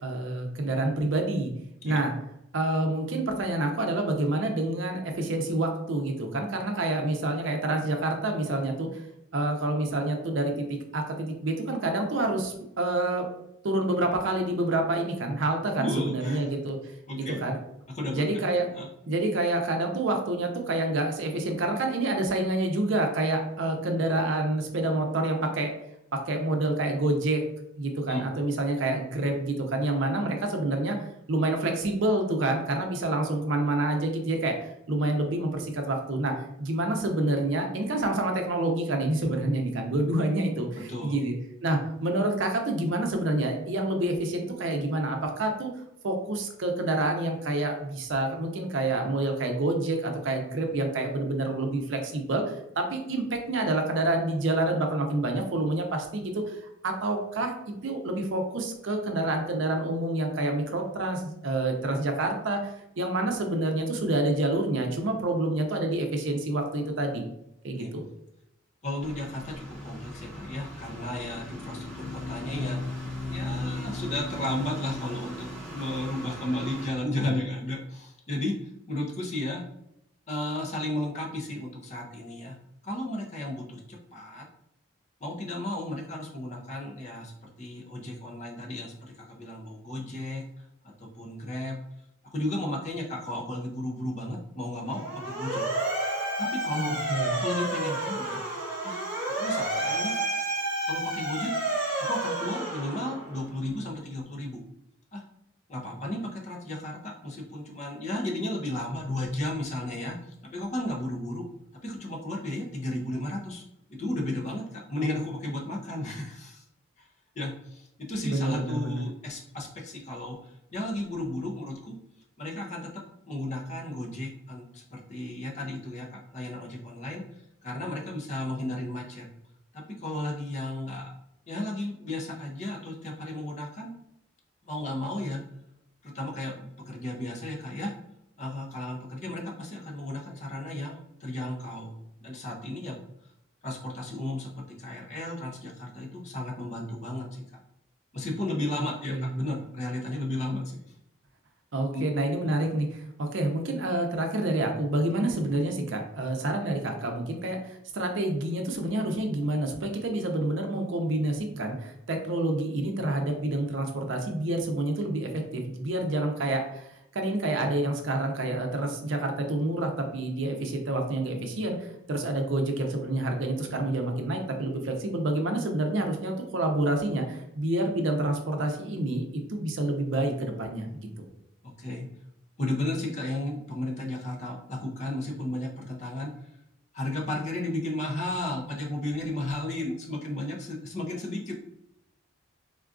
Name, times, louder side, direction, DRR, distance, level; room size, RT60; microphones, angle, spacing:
voice 1, 0.0-1.5 1.8-2.1 2.5-9.0 9.3-13.3 13.6-16.8 17.2-17.6 18.1-18.7 19.1-25.8 26.1-27.4 27.8-31.0 31.3-41.3 41.6-45.7 46.0-57.6 57.8-67.2 67.6-68.0 96.7-97.3 118.2-119.0 148.7-148.8 149.1-149.3 151.7-166.9 167.1-181.1, right 2 dB, 70° right, 4 dB, 0.5 m, -28 dB
voice 2, 15.8-16.4 17.1-17.4 17.9-18.2 18.7-18.9 28.1-28.3 40.8-41.2 67.8-67.9 68.8-72.8 73.3-79.6 80.3-82.6 82.8-84.5 85.2-90.4 91.0-91.8 92.3-95.8 96.4-97.0 97.3-98.4 98.8-99.0 99.4-100.1 100.8-101.5 102.0-104.6 105.1-105.2 105.7-111.5 111.8-113.6 113.9-116.6 117.0-117.1 117.4-121.9 122.4-127.2 127.6-129.2 129.7-131.1 131.5-133.9 134.6-135.4 136.0-137.9 138.4-143.0 143.6-147.4 148.1-150.8 151.9-152.1 181.6-182.1 182.6-186.5 186.9-191.5, left 1 dB, 35° left, 0 dB, 0.5 m, -34 dB
sound 1, 69.0-76.9, left 1 dB, 5° left, 0.9 m, -37 dB
Motor vehicle (road) / Siren, 94.9-103.5, right 1 dB, 20° right, 1.1 m, -30 dB
3.7 x 2.3 x 2.4 m, 0.80 s
head